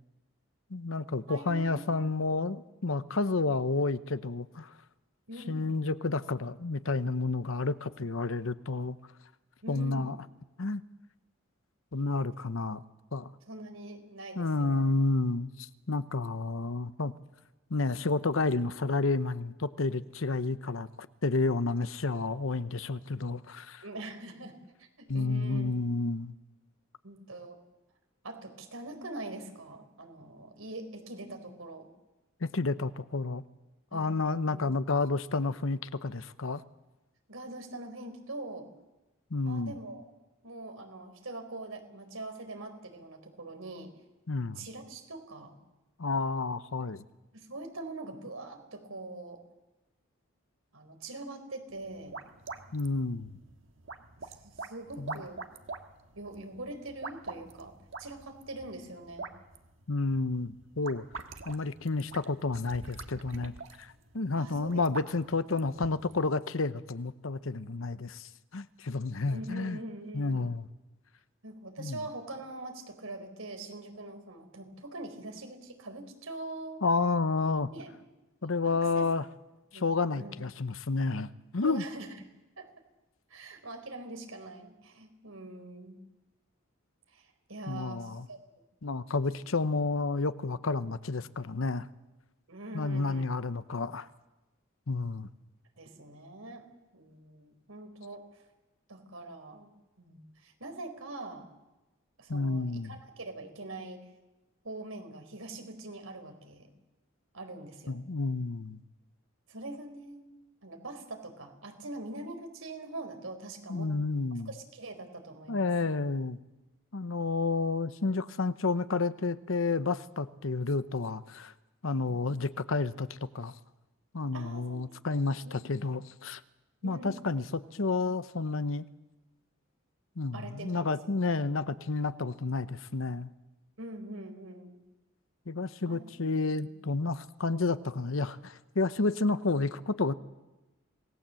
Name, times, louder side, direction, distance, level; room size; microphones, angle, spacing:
voice 1, 0.7-4.7 5.5-9.0 9.7-10.2 10.6-10.8 11.9-12.8 13.1-13.3 14.4-17.1 17.7-23.8 25.1-26.3 32.4-33.4 33.9-36.6 39.3-39.7 44.3-44.7 46.0-47.0 52.7-53.4 55.0-55.2 59.9-61.0 61.5-69.8 70.1-70.7 71.8-72.0 76.8-77.7 78.4-79.2 79.7-81.8 87.7-88.3 88.8-91.9 92.7-94.1 94.9-95.3 102.3-102.9 107.9-108.8 113.7-114.5 115.5-116.4 116.9-121.5 121.8-123.1 123.3-123.5 124.1-125.4 125.7-126.4 126.8-128.9 130.2-133.3 135.5-140.1, left 3 dB, 75° left, 0.9 m, -30 dB
voice 2, 1.3-2.0 5.3-5.6 9.6-10.2 13.5-14.8 23.8-24.5 24.8-25.7 27.0-27.6 28.2-31.9 33.9-34.1 34.5-34.7 37.3-38.7 39.4-40.0 40.4-43.9 44.5-45.6 47.3-49.4 50.7-52.2 54.2-55.4 56.2-57.7 58.0-59.3 64.3-64.8 69.3-70.4 71.4-76.8 77.7-77.9 78.6-79.1 79.7-79.9 80.2-80.3 81.6-82.1 82.6-82.7 83.3-86.0 87.1-88.4 92.5-93.3 95.8-96.7 96.9-98.4 98.9-99.7 100.0-101.5 102.2-104.0 104.6-106.7 107.3-108.0 109.5-110.2 110.6-113.9 114.5-115.7 122.1-122.2 124.3-124.9 125.4-125.6 126.8-127.2 130.3-131.2 133.8-134.8 135.9-136.3 136.6-136.7, right 2 dB, 85° right, 4.2 m, -43 dB
sound 1, 51.7-66.3, right 4 dB, 65° right, 1.6 m, -45 dB
27.0 x 19.0 x 7.7 m
head